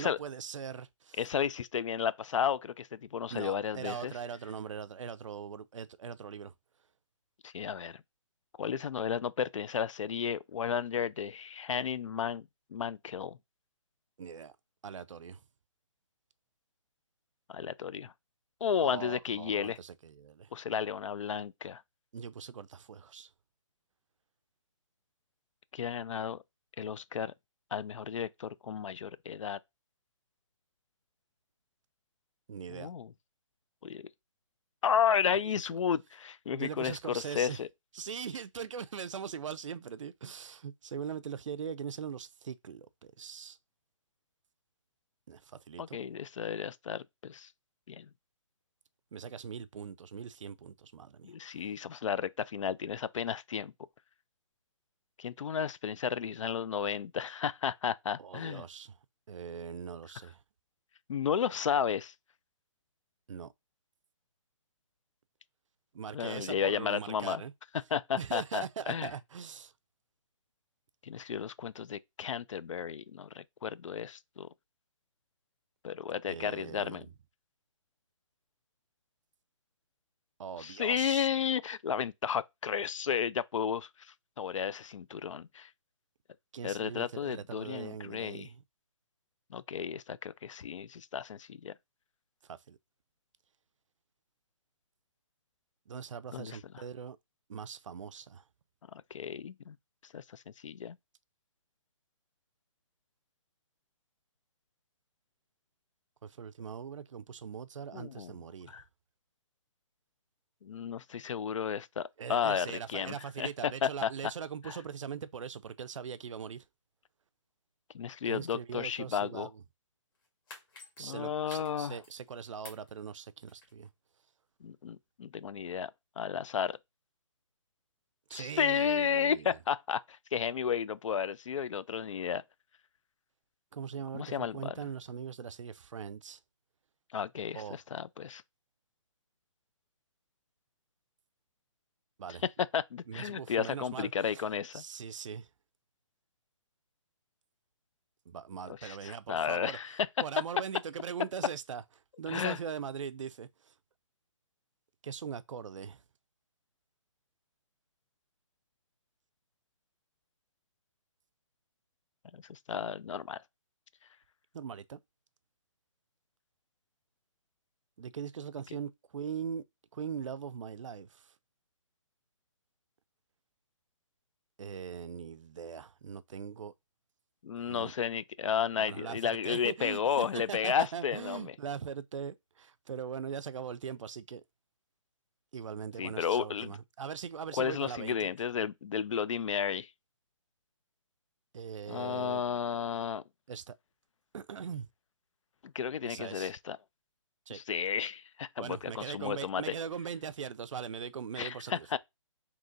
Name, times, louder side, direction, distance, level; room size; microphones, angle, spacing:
voice 1, 0.0-1.2 3.3-6.5 14.2-14.5 14.8-15.4 18.8-20.5 22.1-23.3 32.5-32.9 35.4-35.8 36.5-37.6 37.9-43.6 45.3-46.0 49.1-51.7 58.2-59.0 59.3-60.4 63.3-63.5 65.9-67.5 68.1-69.7 76.3-77.1 80.4-81.3 86.5-88.6 92.4-92.8 95.9-97.2 97.5-98.4 106.2-108.8 112.2-116.6 118.2-119.6 121.0-123.9 128.3-129.6 133.7-136.4 137.5-137.8 142.2-142.4 143.1-144.4 144.7-145.5 148.3-149.8 150.2-151.8 152.2-153.7 155.0-156.0 164.5-165.0 168.0-169.6 169.9-171.3 174.6-176.7 177.6-177.9 178.7-184.4 185.5-188.2 191.5-192.4 193.5-193.7 194.3-194.9 196.0-196.5 197.5-197.6 198.6-202.0, right 7 dB, 75° right, 0.4 m, -41 dB
voice 2, 1.2-4.1 7.4-8.0 8.6-13.4 17.5-18.1 18.6-19.8 20.5-21.8 25.7-26.4 26.8-27.3 27.7-29.6 32.7-33.1 33.8-34.1 34.8-37.7 45.8-47.5 47.9-48.1 51.2-53.7 55.2-58.6 61.1-62.1 66.1-67.4 67.9-69.1 71.0-74.5 75.8-77.1 80.6-83.9 84.4-85.7 86.6-88.5 89.5-91.7 96.3-96.6 99.1-99.8 100.1-101.0 107.9-108.3 108.7-108.8 110.6-114.1 114.7-114.8 117.9-119.5 121.0-122.0 124.6-125.9 126.2-126.8 128.3-132.4 134.1-134.7 137.1-138.4 142.7-144.8 148.8-150.1 152.3-152.6 162.3-163.4 177.4-181.5 186.0-186.7 187.6-189.9 191.9-193.2 195.6-196.8 197.5-199.7 201.4-202.0, left 7 dB, 75° left, 0.4 m, -33 dB
sound 1, 120.1-122.3 122.6-123.9 124.3-124.4, left 3 dB, 45° left, 2.1 m, -52 dB
3.8 x 2.9 x 3.8 m
hypercardioid pair, 175°, 17 cm